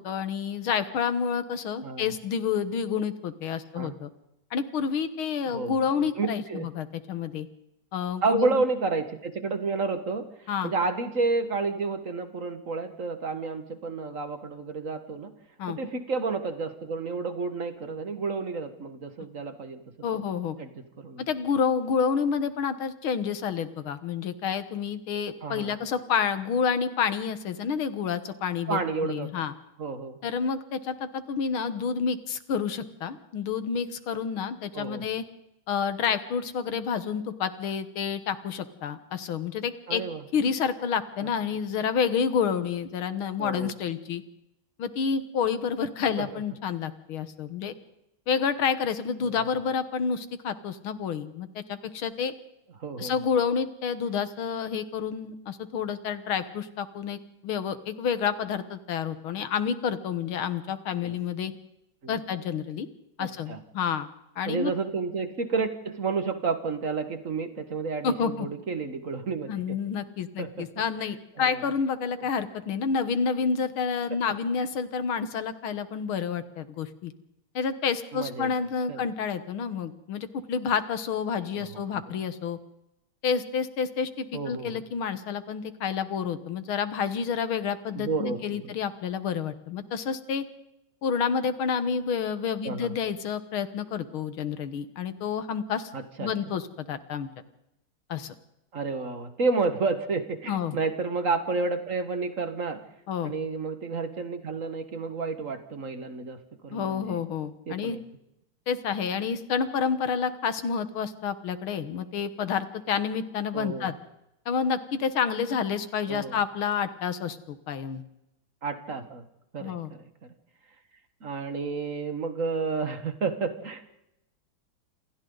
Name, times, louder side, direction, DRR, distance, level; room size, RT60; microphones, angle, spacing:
voice 1, 0.0-4.1 4.5-7.5 7.9-8.6 10.5-10.7 15.6-15.8 20.0-20.6 21.2-29.5 30.2-35.2 35.7-40.0 40.3-44.2 44.8-47.7 48.3-52.3 53.0-61.5 62.1-62.9 63.2-64.1 64.4-64.7 68.0-68.5 69.5-77.1 77.5-82.6 83.2-90.4 91.0-95.9 96.2-97.3 98.1-98.3 100.5-100.8 103.1-103.3 106.7-108.0 108.7-113.9 114.5-118.0 119.6-119.9, left 6 dB, 75° left, 11 dB, 2.1 m, -29 dB
voice 2, 6.2-6.7 8.2-15.3 15.7-19.8 20.1-20.2 20.6-20.7 21.0-21.2 25.4-25.8 28.7-29.3 29.8-30.2 34.7-35.1 39.9-40.2 43.4-43.7 46.2-46.4 49.2-49.5 52.8-53.1 61.0-61.1 62.0-62.2 63.2-63.6 64.5-69.8 70.4-70.7 71.5-71.6 78.1-78.5 78.9-79.1 81.5-82.0 84.3-84.8 88.0-88.7 92.6-93.0 95.9-96.3 98.7-102.8 103.2-107.2 107.7-108.0 113.5-113.9 116.1-116.4 118.6-119.3 119.5-120.3 121.2-123.9, right 4 dB, 40° right, 9 dB, 1.8 m, -31 dB
27.5 x 27.5 x 4.0 m, 0.86 s
omnidirectional pair, 2.3 m